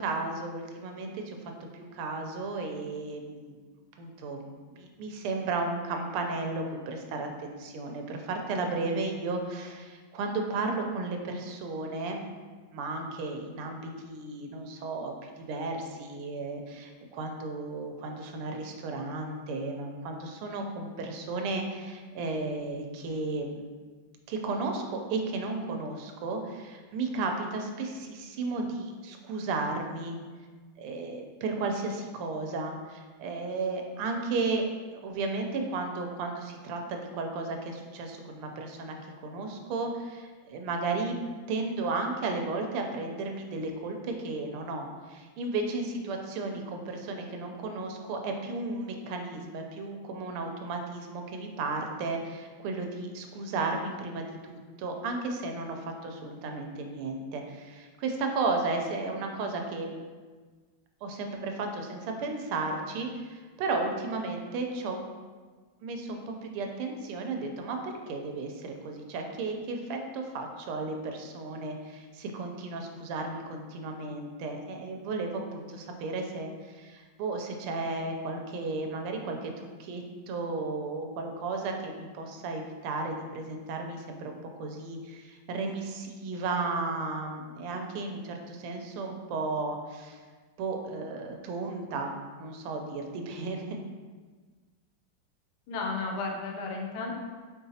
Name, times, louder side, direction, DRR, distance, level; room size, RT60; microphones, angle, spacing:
voice 1, 0.0-3.6 4.0-12.2 12.7-23.6 24.3-30.2 30.8-34.6 34.9-39.0 39.2-41.2 41.5-59.9 61.0-65.0 65.8-90.2 90.6-92.1 92.4-93.8, right 3 dB, 90° right, 3 dB, 1.5 m, -34 dB
voice 2, 95.7-97.1, left 3 dB, 80° left, 0 dB, 1.5 m, -33 dB
4.7 x 4.0 x 2.7 m, 1.4 s
omnidirectional pair, 2.3 m